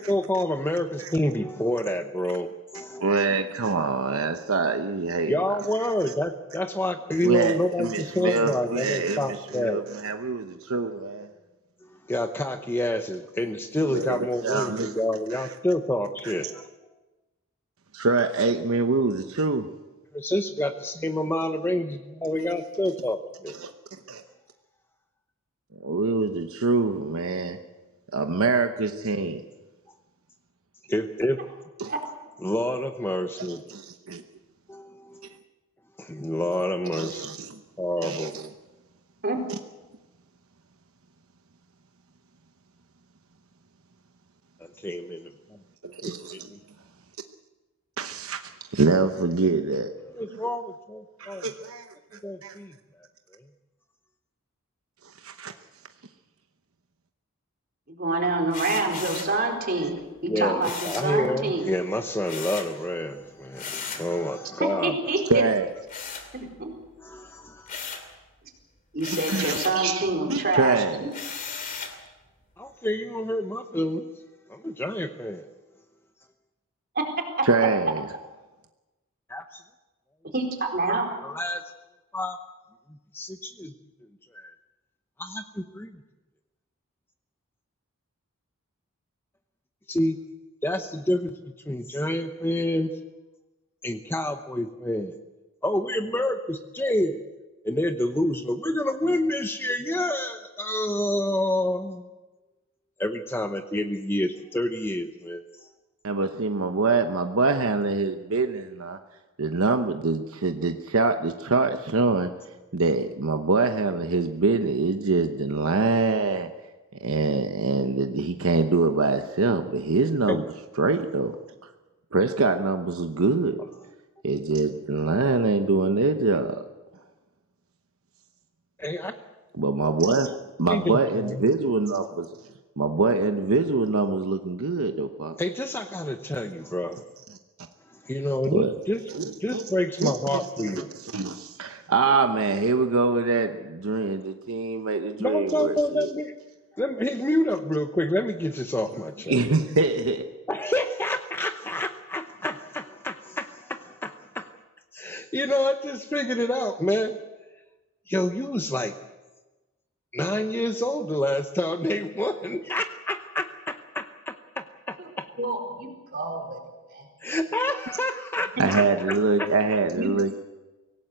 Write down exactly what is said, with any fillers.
Go call America's team before that, bro. Man, come on, man. Stop. You hate y'all were. That, that's why you man, know nobody can about that. Man, we was the truth, man. Y'all cocky asses. And the Steelers got more wins than y'all. Y'all still talk shit. Try eight, man. We was the truth. Francisco got the same amount of rings as we got still talk shit. We was the truth, man. America's team. If, if, Lord of mercy. Lord of mercy. Horrible. I came in the never forget that. What's wrong with you? You going down the Rams, your son team. You yeah, talking about your son yeah. team. Yeah, my son love the Rams, man. Oh my God. You said your son's team was trash. Okay, you don't hurt my feelings. I'm a Giant fan. Trash. Absolutely. He talking now. The last five, six years we've been trash. I have to agree with you. See, that's the difference between Giant fans and Cowboy fans. Oh, we're America's team. And they're delusional. We're going to win this year, yeah. Uh, every time at the end of the year, for thirty years, man. Yeah, but see, my boy, my boy handling his business now. The number, the, the chart, the chart showing that my boy handling his business. It's just the line. And, and he can't do it by himself, but his numbers straight though. Prescott numbers are good. It's just the line ain't doing their job. Hey, I, but my boy, my boy individual numbers, my boy individual numbers looking good though, Pop. Hey, this I gotta tell you, bro. You know, this this breaks my heart for you. Ah man, here we go with that dream. The team make the dream work. Let me hit mute up real quick. Let me get this off my chest. You know, I just figured it out, man. Yo, you was like nine years old the last time they won. Well, you go with it, man. I had to look. I had to look.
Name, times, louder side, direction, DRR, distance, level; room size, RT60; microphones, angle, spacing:
voice 1, 0.1-3.2 5.3-9.8 12.1-16.7 20.1-23.6 30.9-31.4 32.4-33.6 34.7-35.3 36.0-37.3 37.8-38.3 44.6-45.6 46.0-46.6 50.1-51.5 52.2-52.7 60.3-60.6 60.8-64.9 67.0-67.8 72.6-74.1 74.5-75.5 79.3-79.6 80.9-81.0 81.2-81.6 82.1-82.4 83.1-83.7 84.3-84.5 85.2-86.0 89.9-90.2 90.6-91.3 91.7-92.9 93.8-95.1 95.6-97.2 97.6-102.1 103.0-105.4 120.3-120.4 128.8-129.1 130.7-131.4 135.4-137.0 138.0-139.0 139.4-140.9 145.2-146.3 146.8-149.4 150.5-154.5 154.9-157.1 158.1-159.0 160.1-165.3 167.2-169.5, left 1 dB, 10° left, 7 dB, 0.8 m, -28 dB
voice 2, 3.0-5.4 7.2-11.3 13.9-15.0 15.3-15.5 17.9-19.7 23.5-23.7 24.1-24.2 25.8-27.6 28.1-29.4 31.8-31.9 33.4-34.2 36.9-37.6 38.0-38.5 45.8-46.5 48.0-48.4 48.7-49.9 50.3-50.4 51.2-51.9 52.1-52.6 55.2-55.5 65.3-65.7 69.3-70.0 70.3-71.1 77.4-78.0 106.0-109.0 109.4-112.3 112.7-116.5 117.0-120.4 120.8-121.3 122.1-123.6 124.2-126.6 129.6-130.3 130.6-132.3 132.8-135.4 138.5-138.7 139.1-139.7 140.0-146.1 149.3-150.3 168.6-170.3, right 3 dB, 70° right, 7 dB, 1.0 m, -24 dB
voice 3, 57.9-59.9 60.2-61.7 64.6-65.4 66.3-66.7 68.9-70.8 71.0-71.1 76.9-77.1 77.4-77.5 80.3-81.1 165.0-165.1 165.4-166.6 166.9-167.1 169.9-170.4, right 2 dB, 40° right, 2 dB, 4.3 m, -27 dB
sound 1, 58.5-59.4 60.6-61.1 62.3-62.7 63.6-64.1 65.9-66.7 67.1-68.1 69.0-69.8 71.1-72.0, left 6 dB, 35° left, 2.7 m, -36 dB
24.5 x 17.5 x 8.0 m, 1.1 s
head